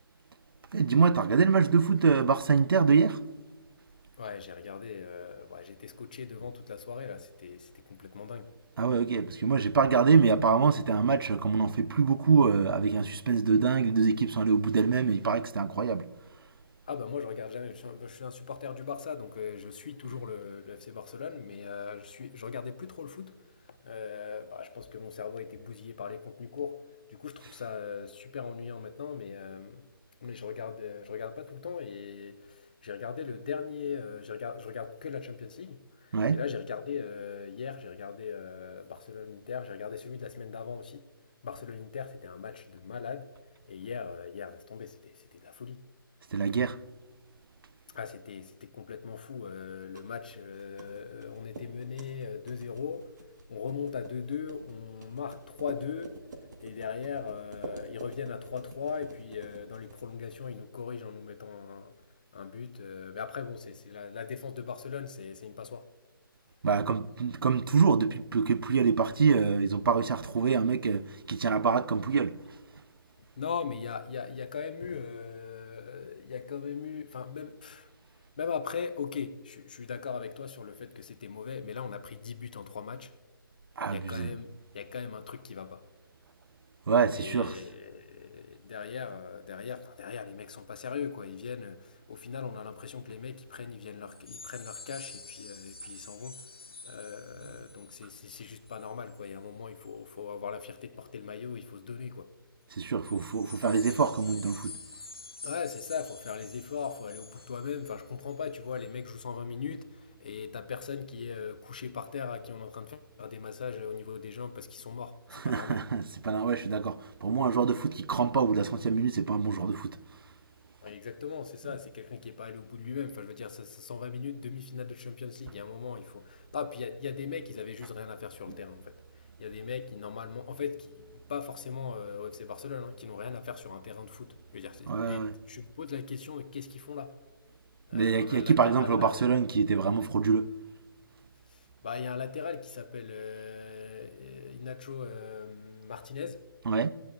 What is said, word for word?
Eh, dis-moi, t'as regardé le match de foot euh, Barça-Inter de hier? Ouais, j'ai regardé, euh, ouais, j'ai été scotché devant toute la soirée là, c'était c'était complètement dingue. Ah ouais, ok, parce que moi j'ai pas regardé, mais apparemment c'était un match, euh, comme on en fait plus beaucoup, euh, avec un suspense de dingue, les deux équipes sont allées au bout d'elles-mêmes, et il paraît que c'était incroyable. Ah bah moi je regarde jamais, je suis un, je suis un supporter du Barça, donc euh, je suis toujours le, le F C Barcelone, mais euh, je suis, je regardais plus trop le foot. Euh, bah, je pense que mon cerveau a été bousillé par les contenus courts, du coup je trouve ça euh, super ennuyant maintenant, mais, euh, mais je regarde, euh, je regarde pas tout le temps et j'ai regardé le dernier, euh, j'ai regard- je regarde que la Champions League. Et Ouais. là, j'ai regardé euh, hier, j'ai regardé euh, Barcelone-Inter, j'ai regardé celui de la semaine d'avant aussi. Barcelone-Inter, c'était un match de malade. Et hier, euh, hier laisse tomber, c'était c'était de la folie. C'était la guerre. Ah, c'était c'était complètement fou. Euh, le match, euh, on était mené euh, deux zéro, on remonte à deux deux, on marque trois deux. Et derrière, euh, ils reviennent à trois trois. Et puis, euh, dans les prolongations, ils nous corrigent en nous mettant un, un but. Euh, mais après, bon, c'est c'est la, la défense de Barcelone, c'est c'est une passoire. Bah, comme, comme toujours, depuis que Puyol est parti, euh, ils ont pas réussi à retrouver un mec euh, qui tient la baraque comme Puyol. Non, mais il y a, il y a- il y a quand même eu. euh, Il y a quand même eu. Enfin, même, pff, même après, ok, je, je suis d'accord avec toi sur le fait que c'était mauvais, mais là, on a pris dix buts en trois matchs. Ah, Il y a quand abusé. même, il y a quand même un truc qui va pas. Ouais, c'est sûr. Et derrière, euh, derrière, enfin, derrière, les mecs sont pas sérieux, quoi. Ils viennent. euh, Au final, on a l'impression que les mecs, ils prennent, ils viennent leur, ils prennent leur cash et puis, euh, et puis ils s'en vont. Euh, donc c'est c'est- c'est juste pas normal, quoi. Il y a un moment, il faut, faut avoir la fierté de porter le maillot, il faut se donner, quoi. C'est sûr, faut, faut, faut faire les efforts, comme on dit dans le foot. Ouais, c'est ça, faut faire les efforts, faut aller au bout de toi-même. Enfin, je comprends pas, tu vois, les mecs jouent cent vingt minutes et t'as personne qui est euh, couché par terre à qui on est en train de faire des massages au niveau des jambes parce qu'ils sont morts. C'est pas normal. C'est pas ouais, je suis d'accord. Pour moi, un joueur de foot qui crampe pas au bout de la centième minute, c'est pas un bon joueur de foot. Ouais, exactement, c'est ça, c'est quelqu'un qui est pas allé au bout de lui-même. Enfin, je veux dire, ça, ça cent vingt minutes, demi-finale de Champions League, il y a un moment, il faut. Ah, puis il y, a il y a des mecs, ils avaient juste rien à faire sur le terrain, en fait. Il y a des mecs qui, normalement, en fait, qui, pas forcément euh, au F C Barcelone, hein, qui n'ont rien à faire sur un terrain de foot. Je veux dire, c'est- Ouais, et ouais. je me pose la question de qu'est-ce qu'ils font là. Mais il y a qui, y a Euh, qui, par exemple, au latéral. Barcelone, qui était vraiment frauduleux? Bah, il y a un latéral qui s'appelle euh, Inacho euh, Martinez. Ouais.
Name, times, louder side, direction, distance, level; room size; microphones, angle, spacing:
voice 1, 0.7-3.2 8.8-16.1 36.1-36.4 46.3-46.8 66.6-72.4 83.8-84.3 86.9-87.6 102.7-104.8 115.3-120.0 134.9-135.3 137.9-140.5 146.7-146.9, right 5 dB, 70° right, 0.6 m, -25 dB
voice 2, 4.2-8.5 16.9-23.3 23.8-26.8 27.1-29.9 30.2-41.0 41.4-43.3 43.7-45.8 47.9-53.1 53.5-56.1 56.6-61.9 62.3-65.8 73.4-77.9 78.4-83.1 83.9-85.8 87.1-96.4 96.8-102.3 105.4-115.8 120.8-129.0 129.4-131.0 131.3-137.1 137.9-139.2 141.8-146.4, left 6 dB, 20° left, 0.3 m, -39 dB
sound 1, 49.6-60.7, right 2 dB, 50° right, 1.7 m, -48 dB
sound 2, 94.1-99.5 99.8-100.1 100.7-100.8 103.0-108.3 108.8-108.9, left 4 dB, 85° left, 1.2 m, -48 dB
16.5 x 9.0 x 3.8 m
hypercardioid pair, 170°, 12 cm